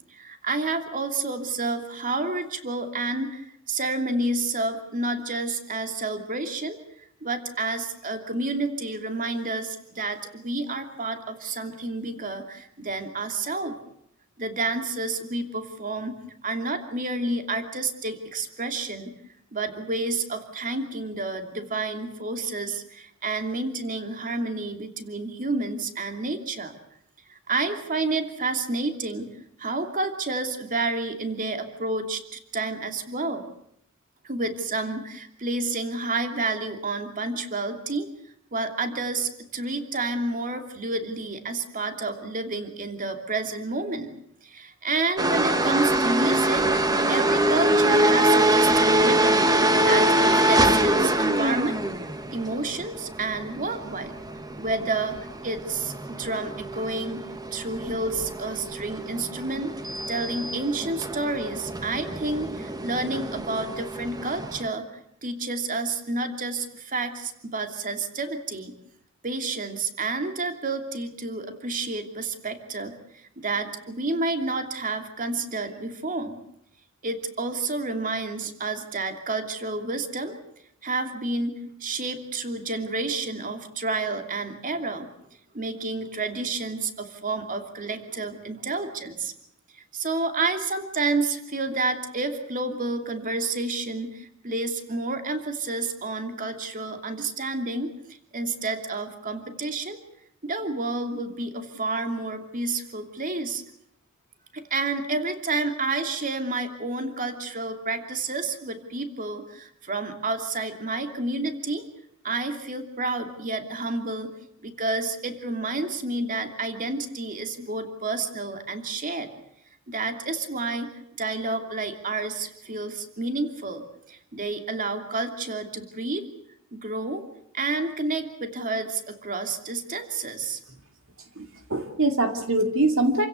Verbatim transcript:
I have also observed how ritual and ceremonies serve not just as celebration, but as a community reminders that we are part of something bigger than ourselves. The dances we perform are not merely artistic expression, but ways of thanking the divine forces and maintaining harmony between humans and nature. I find it fascinating how cultures vary in their approach to time as well, with some placing high value on punctuality, while others treat time more fluidly as part of living in the present moment. And when it comes to music, every culture has a distinct rhythm that reflects its environment, emotions, and worldwide. Whether it's drum echoing through hills or string instrument telling ancient stories, I think learning about different culture teaches us not just facts but sensitivity, patience, and the ability to appreciate perspective that we might not have considered before. It also reminds us that cultural wisdom have been shaped through generation of trial and error, making traditions a form of collective intelligence. So I sometimes feel that if global conversation place more emphasis on cultural understanding instead of competition, the world will be a far more peaceful place. And every time I share my own cultural practices with people from outside my community, I feel proud yet humble because it reminds me that identity is both personal and shared. That is why dialogue like ours feels meaningful. They allow culture to breathe, grow, and connect with hearts across distances. Yes, absolutely. Sometimes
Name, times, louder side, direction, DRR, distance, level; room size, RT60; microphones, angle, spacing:
voice 1, 0.1-6.8 7.2-13.8 14.4-19.1 19.5-26.7 27.3-29.3 29.6-33.5 34.2-38.1 38.5-44.1 44.4-46.7 47.1-49.5 49.8-51.8 52.3-54.1 54.6-57.2 57.5-59.7 60.1-68.7 69.2-76.4 77.0-80.4 80.8-85.1 85.5-89.3 89.9-100.0 100.4-103.6 104.5-111.9 112.2-114.3 114.6-119.3 119.9-120.9 121.2-126.3 126.7-127.2 127.5-130.6, right 3 dB, 40° right, 7 dB, 2.8 m, -30 dB
sound 1, 45.2-64.7, right 1 dB, 20° right, 1.4 m, -24 dB
voice 2, 131.4-133.3, right 2 dB, 65° right, 6 dB, 2.4 m, -23 dB
29.0 x 16.5 x 8.2 m, 0.75 s
head